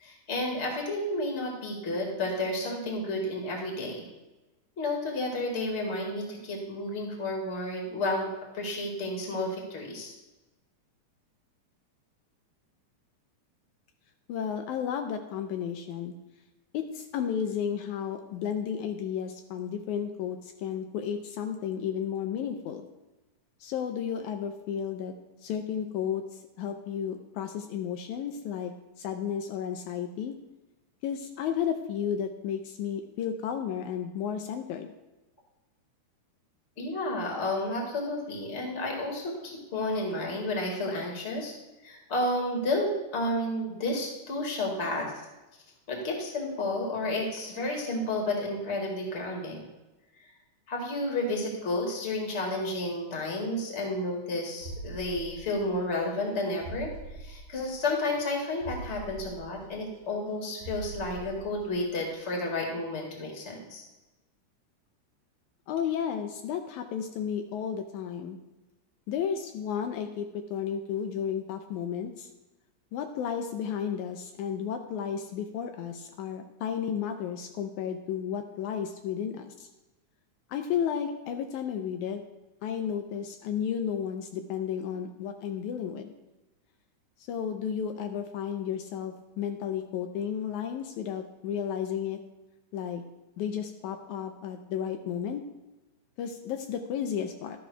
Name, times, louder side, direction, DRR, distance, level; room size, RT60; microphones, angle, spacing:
voice 1, 0.0-4.1 4.8-8.3 8.5-10.1 36.8-41.5 41.8-45.1 45.9-49.6 50.7-56.9 57.2-63.8, left 1 dB, 25° left, 0 dB, 1.6 m, -31 dB
voice 2, 14.3-16.2 16.7-22.8 23.6-25.1 25.4-28.7 29.0-30.3 31.0-34.9 65.7-68.4 69.1-72.3 72.9-79.7 80.5-82.2 82.6-86.1 87.3-92.2 92.7-93.0 93.4-95.4 96.2-97.6, left 8 dB, 80° left, 6 dB, 1.9 m, -33 dB
sound 1, 54.6-56.0 56.3-56.4 56.6-58.0 58.3-58.4 58.6-60.3 60.6-62.0 62.3-62.4, right 2 dB, 80° right, 2.9 m, -43 dB
12.5 x 11.0 x 2.3 m, 1.1 s
omnidirectional pair, 3.6 m